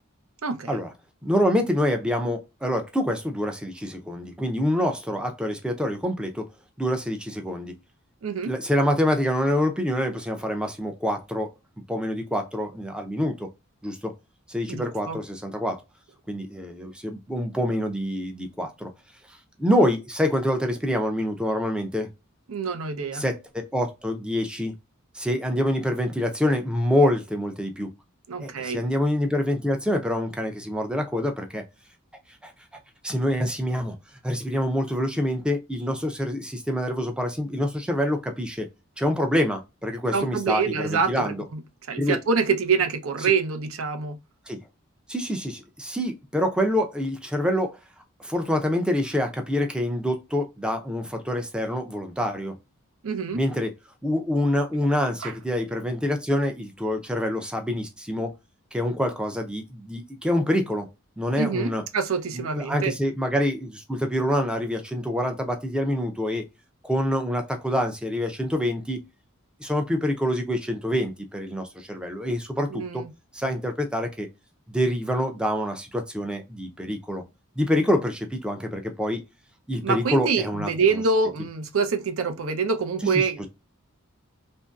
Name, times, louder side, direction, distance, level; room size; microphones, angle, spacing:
voice 1, 0.4-0.8 8.2-8.5 14.7-15.2 22.5-23.2 28.3-28.8 40.1-41.6 41.9-44.2 53.0-53.4 55.2-55.3 61.4-62.9 72.7-73.1 79.8-83.5, right 5 dB, 70° right, 0.5 m, -26 dB
voice 2, 1.2-6.4 6.8-7.7 8.4-11.5 11.9-13.5 13.8-14.1 14.5-15.8 16.3-18.9 19.6-22.1 23.1-24.7 25.1-27.9 28.4-31.6 32.4-32.5 33.0-34.0 34.2-38.7 39.0-41.4 42.0-42.2 44.5-44.6 45.1-47.8 48.2-52.6 53.3-53.7 54.0-58.3 58.7-60.9 61.2-61.8 62.3-66.4 66.8-69.0 69.6-73.0 73.3-74.3 74.7-77.2 77.6-79.2 79.7-81.0 83.1-83.5, equal, 5° right, 0.4 m, -26 dB
2.8 x 2.6 x 2.2 m
head